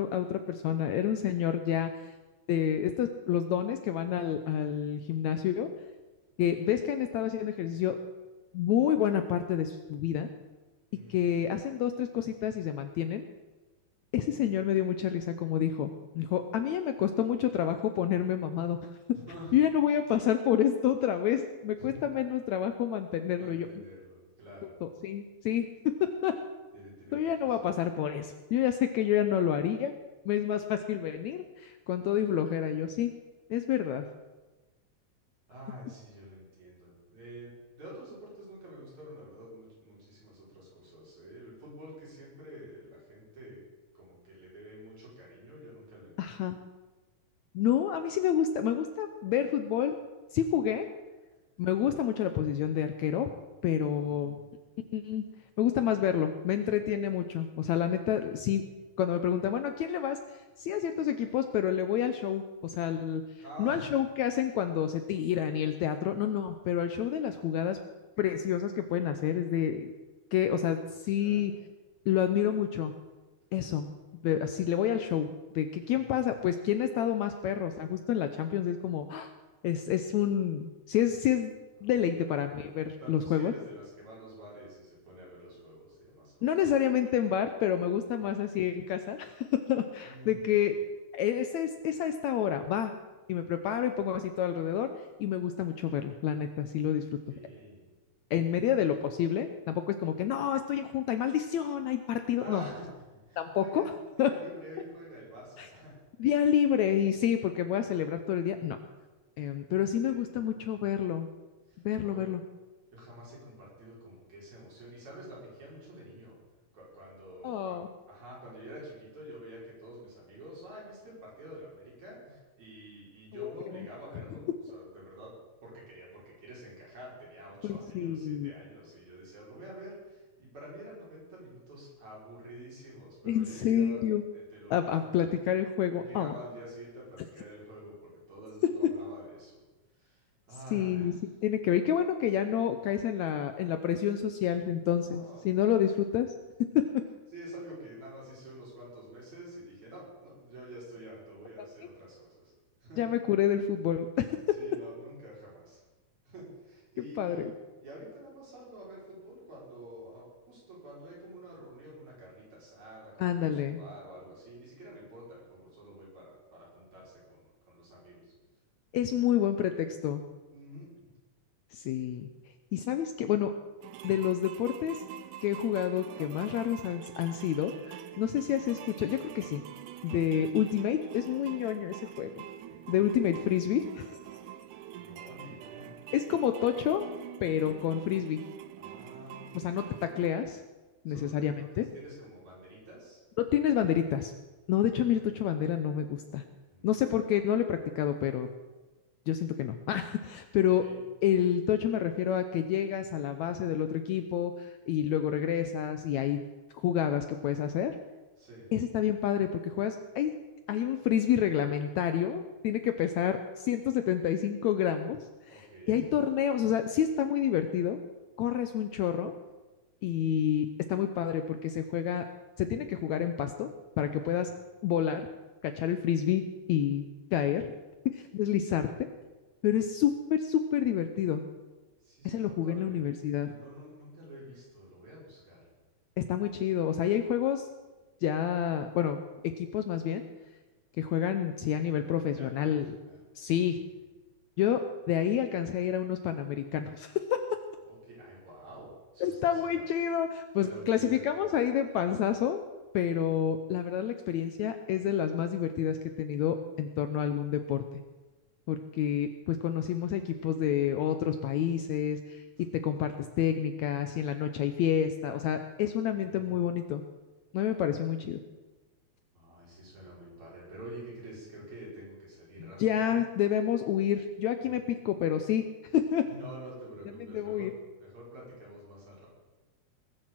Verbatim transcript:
a otra persona, era un señor ya de estos, los dones que van al, al gimnasio, que ves que han estado haciendo ejercicio muy buena parte de su vida y que hacen dos, tres cositas y se mantienen. Ese señor me dio mucha risa como dijo, dijo, a mí ya me costó mucho trabajo ponerme mamado, yo ya no voy a pasar por esto otra vez, me cuesta menos trabajo mantenerlo. Yo, claro. sí, sí, yo ya no voy a pasar por eso, yo ya sé que yo ya no lo haría, me es más fácil venir con todo y flojera. Yo sí, es verdad. Ah, sí, yo lo entiendo. Eh, de otros deportes nunca me gustaron, la verdad, much muchísimas otras cosas. ¿eh? El fútbol, que siempre la gente como que le ve mucho cariño, yo nunca lo entendí. Ajá. No, a mí sí me gusta, me gusta ver fútbol, sí jugué, me gusta mucho la posición de arquero, pero mm, mm, me gusta más verlo, me entretiene mucho. O sea, la neta, sí, cuando me preguntan, bueno, ¿a quién le vas? Sí, a ciertos equipos, pero le voy al show. O sea, al- no al Ah, show que hacen cuando se tiran y el teatro, no, no, pero al show de las jugadas preciosas que pueden hacer, es de que, o sea, sí, lo admiro mucho. Eso, de- así le voy al show. De que quién pasa, pues quién ha estado más perro. O sea, justo en la Champions es como, es, es un, sí es, sí es deleite para mí ver claro, los sí juegos. eres de las que va a los bares y se pone a ver los juegos y demás No cosas. necesariamente en bar, pero me gusta más así en casa, de Mm, que esa es, es a esta hora, va, y me preparo y pongo así todo alrededor, y me gusta mucho verlo, la neta, sí lo disfruto. ok. En medida de lo posible, tampoco es como que, no, estoy en junta, hay maldición, hay partido, no, Ah, tampoco. hoy, día libre, hoy juega el Barça. Día libre, y sí, porque voy a celebrar todo el día, no. Em, pero sí me gusta mucho verlo, verlo, Yo, verlo. yo jamás he compartido como que esa emoción. Y sabes, la fingía mucho de niño. Cu- Cuando, cuando, Oh, ajá, cuando yo era chiquito, yo veía que todos mis amigos, ay, ¿viste el partido de la América? Y, y yo me oh, obligaba a verlo. O sea, de verdad, porque quería, porque quieres encajar. Tenía ocho pues años, siete sí, años, y yo decía, lo voy a ver. Y para mí eran noventa minutos aburridísimos, pero en yo llegaba, serio, eh, te lo a, juro, a platicar el yo juego, llegaba al oh. día siguiente a platicar el juego porque todo el mundo hablaba de eso. Ah, Sí, sí, tiene que ver. Y qué bueno que ya no caes en la, en la presión social, entonces. no, Si no lo disfrutas. sí, es algo que nada más hice unos cuantos meses y dije, no, no, yo ya estoy harto, voy a hacer otras cosas. Ya me curé del fútbol. Sí, no, nunca jamás. Qué Y, y, padre. y ahorita nada más salgo a ver fútbol cuando, ah, justo cuando hay como una reunión, una carnita asada, cuando vamos a Ándale. un bar o algo así. Ni siquiera me importa el fútbol, solo voy para, para juntarse con, con los amigos. Es muy buen pretexto. Ujú. Sí. Y sabes que, bueno, de los deportes que he jugado que más raros han, han sido, no sé si has escuchado, yo creo que sí, de Ultimate. Es muy ñoño ese juego. De Ultimate Frisbee. No, ni idea. Es como tocho, pero con frisbee. O sea, no te Ah, tacleas son, son, necesariamente. tienes como banderitas. No tienes banderitas. No, de hecho a mí el tocho bandera no me gusta. No sé por qué, no lo he practicado, pero yo siento que no. Ok. Pero el tocho me refiero a que llegas a la base del otro equipo y luego regresas y hay jugadas que puedes hacer. Sí. Ese está bien padre porque juegas, hay, hay un frisbee reglamentario, tiene que pesar ciento setenta y cinco gramos Ok. y hay torneos, o sea, sí está muy divertido, corres un chorro y está muy padre porque se juega, se tiene que jugar en pasto para que puedas volar, cachar el frisbee y caer, deslizarte, pero es súper, súper divertido. Sí Ese lo está jugué en la padre. universidad. No, no, nunca lo he visto, lo voy a buscar. Está muy chido. O sea, ahí hay juegos ya, bueno, equipos más bien, que juegan, sí, a nivel Ya a nivel profesional. profesional. Sí. Yo de ahí alcancé a ir a unos panamericanos. Ok, ay, wow. Sí está Está muy súper. chido. Pues Pero que, clasificamos ahí de panzazo, pero la verdad la experiencia es de las más divertidas que he tenido en torno a algún deporte. Porque pues conocimos a equipos de otros países y te compartes técnicas y en la noche hay fiesta. O sea, es un ambiente muy bonito. A mí me pareció muy chido. ay, sí suena muy padre. Pero oye, ¿qué crees? Creo que tengo que salir rápido. Ya debemos huir. Yo aquí me pico, pero sí, No, no te ya me preocupes, debo mejor, ir. mejor platicamos más al rato.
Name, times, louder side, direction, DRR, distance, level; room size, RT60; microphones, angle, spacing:
voice 1, 0.0-1.9 2.5-5.7 6.4-8.0 8.5-10.3 11.1-13.2 14.1-18.9 19.5-23.7 24.8-25.7 26.0-26.3 27.1-29.9 30.3-33.1 33.5-34.1 46.2-46.6 47.5-50.0 50.3-50.9 51.6-53.3 53.6-54.4 54.9-55.2 55.6-58.6 59.0-60.2 60.6-63.2 63.6-67.8 68.2-69.9 70.3-71.5 72.1-72.9 73.5-73.9 74.2-75.3 75.6-79.3 79.6-81.5 81.8-83.5 86.4-90.7 91.1-92.9 93.3-94.9 95.2-97.1 98.3-102.6 103.4-103.8 104.2-104.3 105.6-105.7 106.2-108.8 109.4-111.3 111.8-112.4 117.4-117.9 123.4-123.9 127.6-128.5 133.3-134.2 134.7-136.3 138.8-138.9 140.7-141.1 141.4-146.3 146.8-146.9 153.0-154.3 157.2-157.5 163.2-163.8 168.9-170.2 171.7-172.3 172.7-173.5 174.0-175.0 175.4-179.6 180.0-182.3 182.9-184.1 186.1-187.1 187.4-188.4 189.5-190.6 191.1-191.9 193.4-194.3 194.7-196.4 196.8-198.5 199.3-200.9 201.2-206.4 206.8-208.0 208.7-210.3 210.7-215.2 215.5-218.0 218.4-219.3 220.0-222.2 222.6-223.7 224.0-224.5 224.8-225.3 225.6-226.4 226.7-227.1 227.3-227.7 228.1-229.1 229.6-231.4 232.3-233.5 236.2-237.7 238.2-239.2 239.4-240.2 241.0-242.9 243.4-243.8 244.6-244.8 245.1-247.4 249.2-252.6 252.9-257.8 258.7-267.0 267.5-268.4 272.8-275.6 275.9-276.2 277.3-277.7, left 10 dB, 75° left, 8 dB, 1.8 m, -29 dB
voice 2, 10.9-11.3 19.1-19.6 21.8-22.0 23.4-24.8 26.7-27.3 27.6-27.9 35.5-43.6 43.9-46.5 54.0-54.3 63.4-63.9 70.6-71.5 75.8-76.1 81.8-82.6 83.0-86.3 88.2-88.4 90.0-90.5 97.3-97.8 98.6-98.7 102.4-102.9 103.3-106.0 109.8-110.5 111.7-112.3 112.9-116.4 116.7-125.3 125.6-134.0 134.3-135.1 135.9-139.6 140.0-141.2 145.0-145.8 147.3-152.5 152.8-153.0 154.5-155.8 156.3-168.3 170.5-171.1 182.7-183.0 184.9-186.0 188.8-190.0 191.1-193.2 196.7-197.0 200.6-201.0 208.4-208.7 215.5-216.2 224.2-224.5 232.0-233.0 233.4-235.6 242.4-243.2 243.9-244.0 247.8-249.9 250.6-251.6 266.2-266.5 269.3-273.2 274.6-274.8 276.3-277.7 278.0-279.3, equal, 55° right, -5 dB, 7.1 m, -48 dB
sound 1, 173.8-190.3, right 11 dB, 75° right, 2.1 m, -46 dB
20.5 x 7.8 x 7.6 m, 1.2 s
omnidirectional pair, 3.8 m